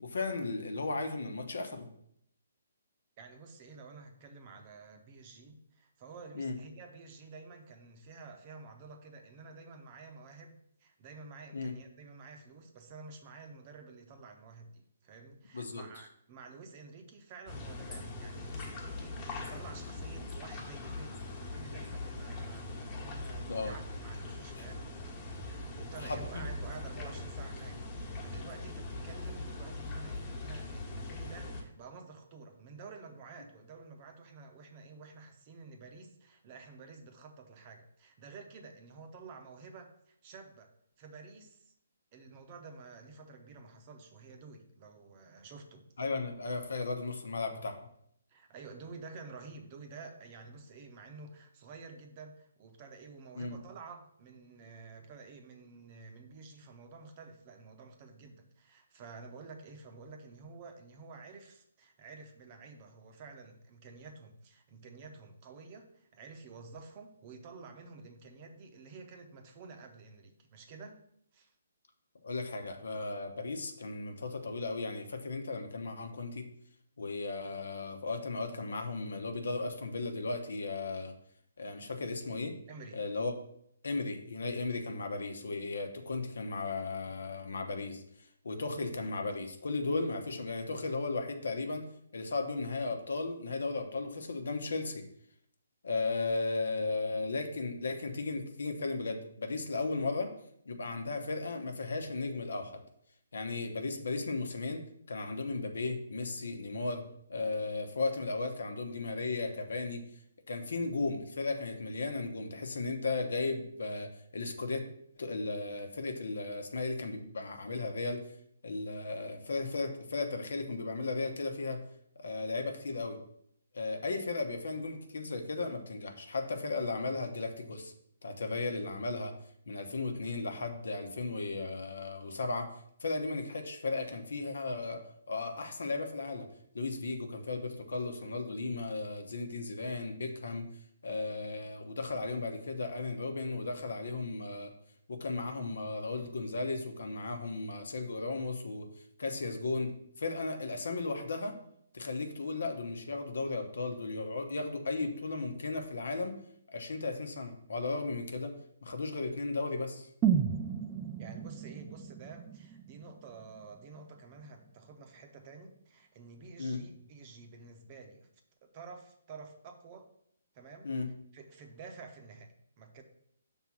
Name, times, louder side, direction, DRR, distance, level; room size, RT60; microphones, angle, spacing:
voice 1, 0.0-1.9 6.3-6.5 11.5-11.7 15.5-15.8 23.4-23.7 26.0-26.4 46.0-47.8 53.3-53.6 72.2-76.5 77.0-81.1 81.6-82.5 82.9-83.3 83.8-88.0 88.4-91.9 92.1-95.0 95.8-100.3 100.6-102.8 103.3-107.0 107.3-110.0 110.5-114.8 115.2-118.2 118.6-121.8 122.2-123.2 123.7-127.9 128.2-129.3 129.7-132.7 133.0-136.5 136.7-140.7 141.0-144.7 145.1-148.9 149.2-151.6 151.9-156.3 156.7-158.5 158.8-160.1 166.6-166.8 170.8-171.1, left 3 dB, 80° left, 5 dB, 1.0 m, -35 dB
voice 2, 3.2-40.7 41.0-41.7 42.1-45.9 48.3-71.0 71.3-71.5 82.7-83.0 161.2-168.3 168.7-170.1 170.5-170.9 171.3-173.0, right 4 dB, 30° right, 5 dB, 0.8 m, -50 dB
sound 1, 17.5-31.6, left 2 dB, 30° left, 1.3 m, -41 dB
sound 2, 160.2-164.2 164.5-164.6, right 8 dB, 15° right, 0.3 m, -33 dB
5.7 x 3.6 x 5.9 m, 0.71 s
hypercardioid pair, 155°, 0 cm